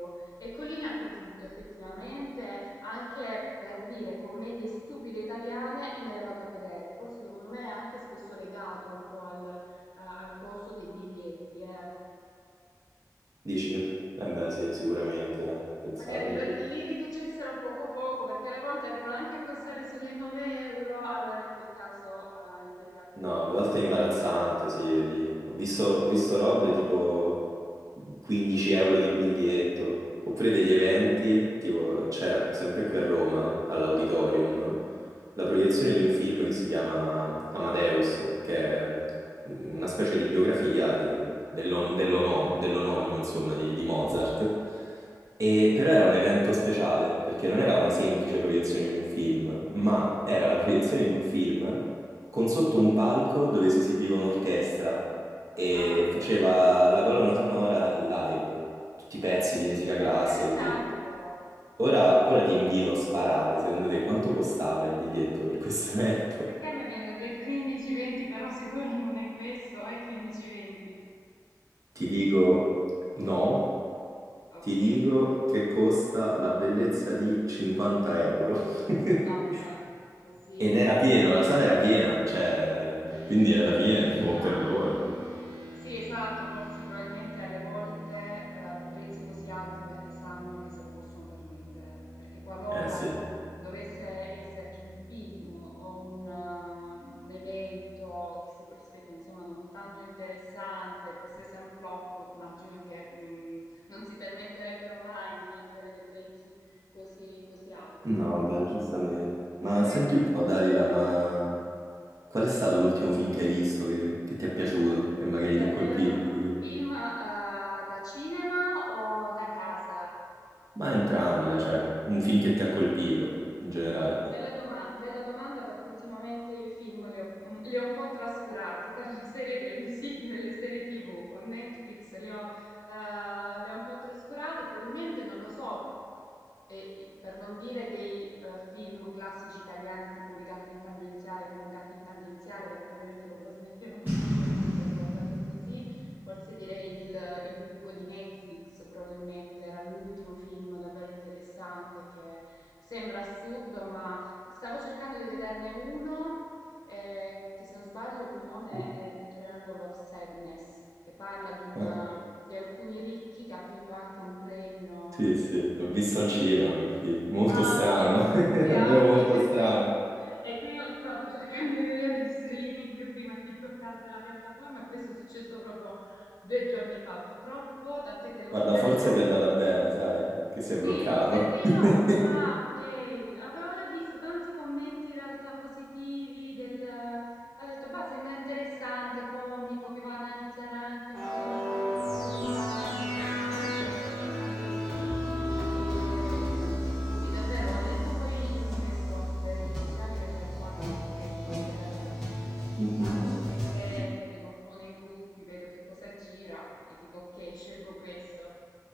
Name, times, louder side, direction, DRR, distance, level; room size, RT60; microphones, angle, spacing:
voice 1, 0.0-11.9 16.0-23.5 30.4-30.6 41.0-41.3 55.7-56.5 60.0-61.3 66.5-70.9 74.5-75.1 79.1-79.8 80.2-80.8 84.3-84.6 85.8-93.1 93.6-106.5 106.9-108.0 109.8-110.0 115.5-116.3 116.6-120.1 124.0-135.9 136.7-154.3 154.6-156.4 156.9-160.7 161.1-162.2 162.5-165.2 167.5-168.2 168.6-169.7 170.2-179.2 180.8-195.5 195.7-202.6 203.0-208.5, equal, 65° left, -6 dB, 0.6 m, -39 dB
voice 2, 13.4-13.9 14.2-16.4 23.1-27.4 28.0-34.8 35.4-39.0 39.4-44.8 45.4-51.8 52.3-55.1 55.6-58.6 59.1-60.7 61.8-66.5 72.0-72.7 73.2-73.6 74.6-79.2 79.5-79.6 80.6-85.2 92.7-93.1 108.0-109.3 109.6-111.5 112.3-116.6 120.8-123.3 123.6-124.1 158.7-158.8 161.8-161.9 165.2-169.9 178.5-181.4 181.6-182.2 202.8-203.2, equal, 55° right, -6 dB, 0.7 m, -26 dB
sound 1, 83.1-98.1, equal, 75° right, 1.0 m, -45 dB
Boom, 144.0-147.4, equal, 30° right, 1.0 m, -32 dB
sound 2, 191.1-204.0, equal, 5° left, 0.8 m, -32 dB
4.3 x 2.2 x 2.5 m, 2.3 s
wide cardioid pair, 40°, 7 cm